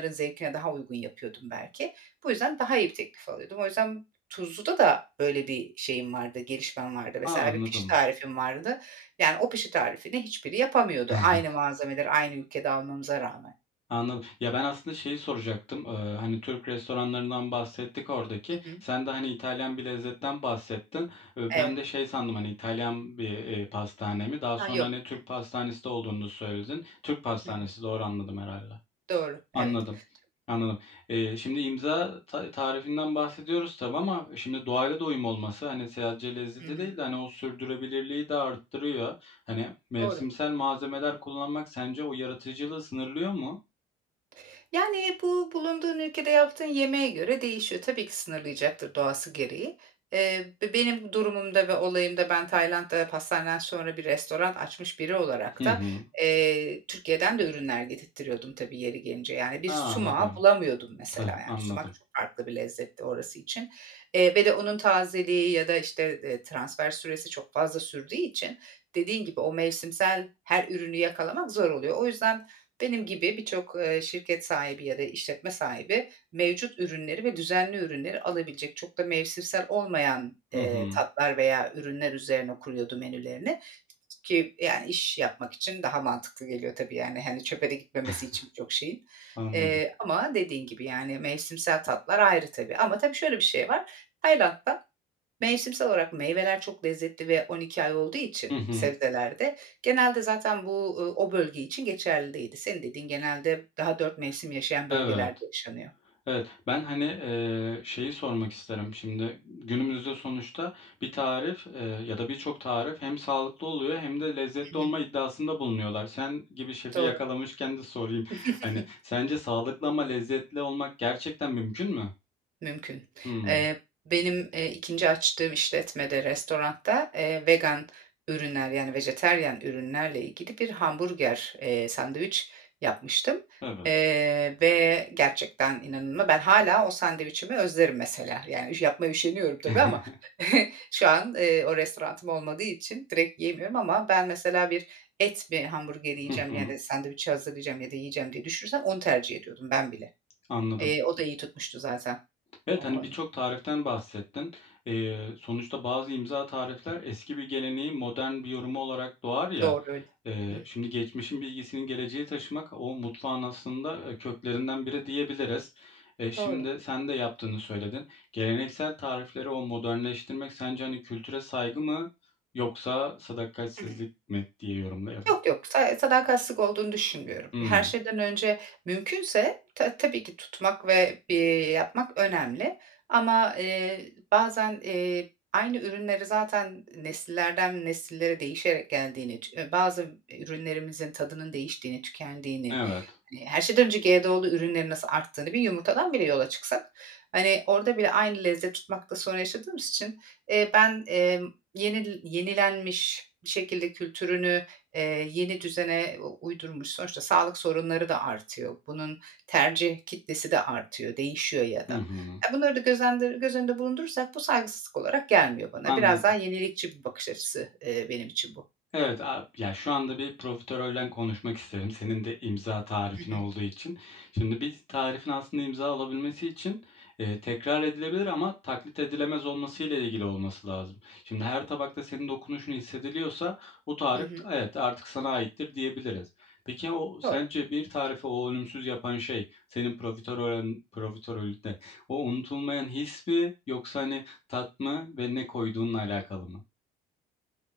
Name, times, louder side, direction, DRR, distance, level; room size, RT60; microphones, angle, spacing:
voice 1, 0.0-4.0 4.3-13.5 18.7-18.8 21.5-21.7 24.6-24.9 29.1-29.7 36.6-36.9 40.0-40.2 44.4-49.7 50.1-55.8 56.2-61.8 62.1-62.7 63.0-83.8 84.2-88.3 88.6-94.8 95.4-98.5 98.8-105.9 114.8-114.9 116.9-117.1 118.3-118.7 122.6-123.7 124.1-133.4 133.8-140.0 140.4-150.1 150.8-152.2 159.6-160.0 160.5-160.6 166.4-166.6 173.8-174.0 175.3-185.3 185.5-192.7 193.3-201.5 201.7-212.0 212.4-218.5 223.3-223.4 234.1-234.4 237.2-237.4, right 7 dB, 55° right, 7 dB, 0.8 m, -28 dB
voice 2, 7.2-7.9 11.1-11.4 13.9-28.8 29.5-30.0 30.5-43.6 55.6-56.0 59.7-60.3 61.2-61.8 80.5-81.0 88.0-88.2 89.4-89.7 98.5-98.9 104.9-105.3 106.3-122.1 123.2-123.6 133.6-133.9 139.7-140.0 146.3-146.7 150.5-150.9 152.7-159.7 160.2-172.1 172.5-175.3 177.5-177.9 192.7-193.0 211.9-212.4 215.9-216.2 218.9-239.4 239.7-246.6, left 3 dB, 35° left, 1 dB, 1.1 m, -32 dB
2.3 x 2.1 x 3.8 m, 0.22 s
cardioid pair, 110°, 17 cm